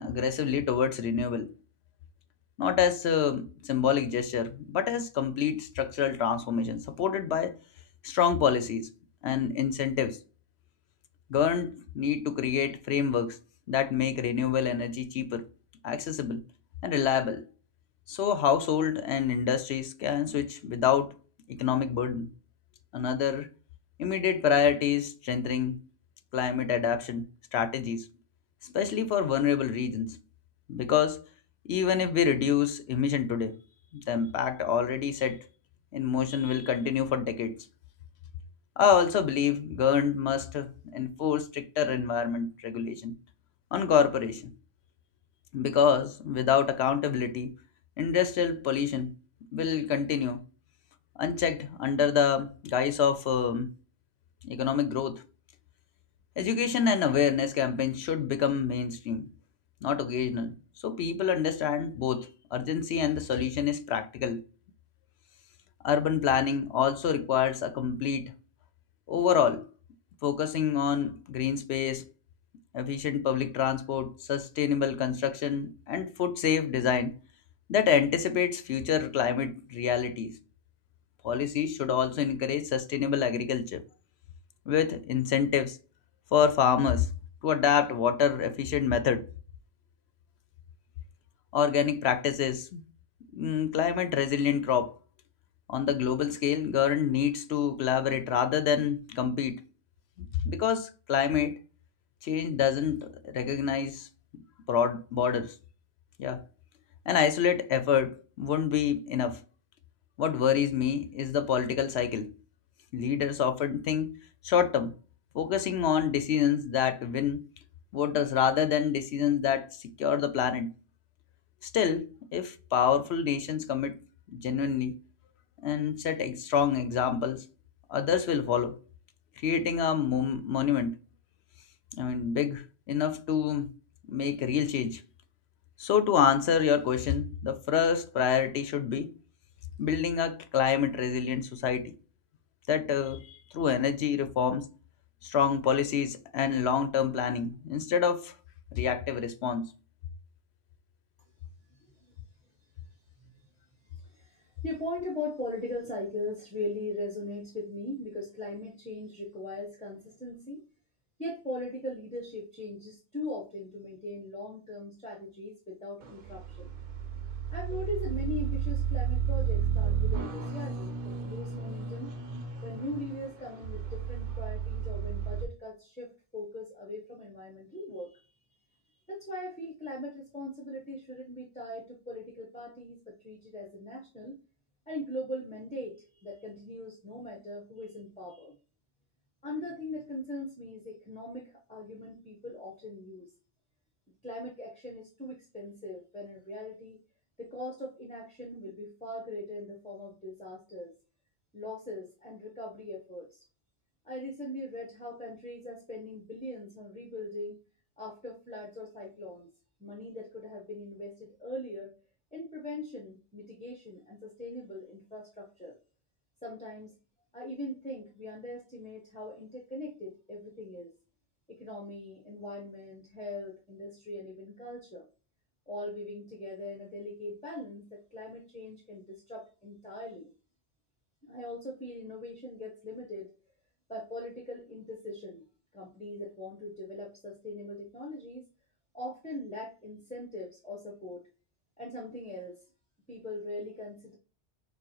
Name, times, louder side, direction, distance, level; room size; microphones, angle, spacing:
voice 1, 0.0-1.5 2.6-7.5 8.0-8.9 9.2-10.2 11.3-13.4 13.7-15.5 15.8-16.4 16.8-17.4 18.1-21.1 21.5-22.3 22.9-23.5 24.0-25.8 26.3-27.3 27.5-28.1 28.6-30.2 30.7-31.2 31.6-33.6 33.9-35.4 35.9-37.6 38.8-43.1 43.7-44.4 45.5-47.5 48.0-49.1 49.5-50.4 51.2-53.7 54.4-55.2 56.4-59.3 59.8-60.5 60.8-64.4 65.8-68.3 69.1-69.6 70.2-72.0 72.7-77.2 77.7-80.3 81.2-83.8 84.7-85.8 86.3-87.1 87.4-89.2 91.5-92.8 93.3-94.9 95.7-99.6 100.2-101.6 102.2-104.1 104.7-105.5 106.2-106.4 107.1-109.4 110.2-112.3 112.9-114.1 114.4-114.9 115.3-117.4 117.9-119.7 120.0-120.7 121.6-123.9 124.3-125.0 125.6-127.4 127.9-128.8 129.4-131.0 131.9-133.7 134.1-135.0 135.8-139.1 139.8-141.9 142.7-144.7 145.2-148.3 148.7-149.7, left 8 dB, 75° left, 0.8 m, -27 dB
voice 2, 151.7-152.2 152.6-152.9 153.2-153.5 153.8-160.6 161.2-166.8 167.5-172.1 172.6-178.7 178.9-184.4 184.9-188.5 189.4-193.3 194.2-197.0 197.4-200.9 201.5-203.4 204.0-207.6 208.0-209.5 209.8-211.9 212.3-215.8 216.4-216.9 217.3-220.9 221.5-225.1 225.7-230.3 231.2-233.3 233.9-235.4 235.7-238.4 238.9-241.2 241.8-242.6 243.1-244.1, left 1 dB, 5° left, 1.0 m, -40 dB
sound 1, 166.0-175.4, right 7 dB, 55° right, 0.9 m, -32 dB
6.7 x 2.3 x 3.0 m
omnidirectional pair, 1.1 m